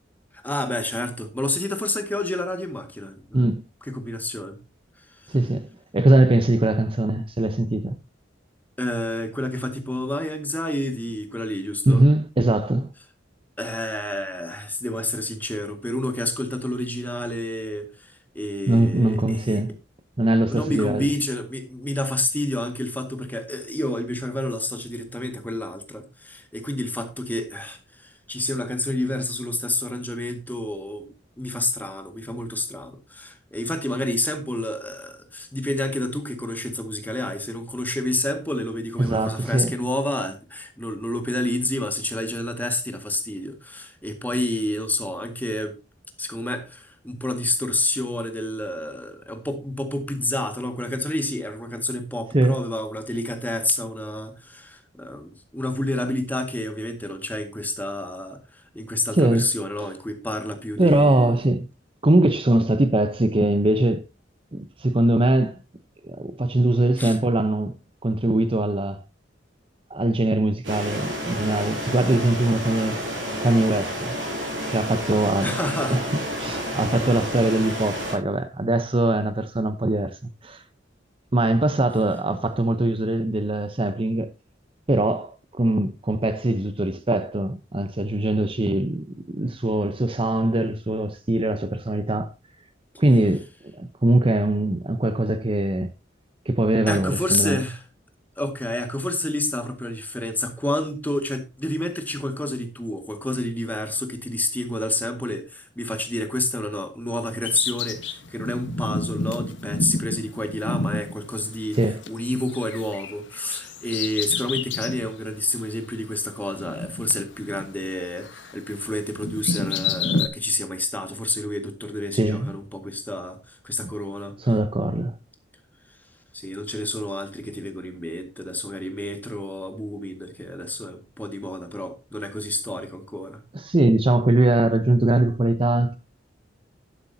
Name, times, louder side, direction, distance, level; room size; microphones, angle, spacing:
voice 1, 0.3-3.5 3.9-4.6 5.2-5.3 8.8-12.1 13.6-19.6 20.5-45.8 46.2-61.4 67.0-67.2 75.4-76.0 76.5-76.7 96.9-97.8 98.4-111.8 112.1-124.4 126.3-133.4, left 1 dB, 10° left, 1.8 m, -29 dB
voice 2, 5.3-5.7 5.9-8.0 11.9-12.9 18.7-19.7 20.2-21.0 39.0-39.7 52.3-52.6 59.1-59.5 59.8-59.9 60.8-61.6 62.0-64.0 64.5-65.6 66.0-67.7 68.0-69.0 69.9-73.0 73.4-74.2 74.6-75.5 75.9-76.1 76.4-80.2 80.4-80.6 81.3-84.3 84.9-92.3 93.0-93.5 93.7-95.9 96.5-97.6 111.7-112.0 122.1-122.5 123.8-123.9 124.4-125.2 133.5-136.0, right 1 dB, 30° right, 0.8 m, -21 dB
sound 1, 70.6-78.2, equal, 75° right, 6.1 m, -30 dB
Bird vocalization bird call bird song, 107.4-112.1 112.3-115.1 115.5-115.6 116.5-118.0 118.2-120.3, left 4 dB, 75° left, 1.4 m, -29 dB
11.5 x 11.0 x 2.8 m
head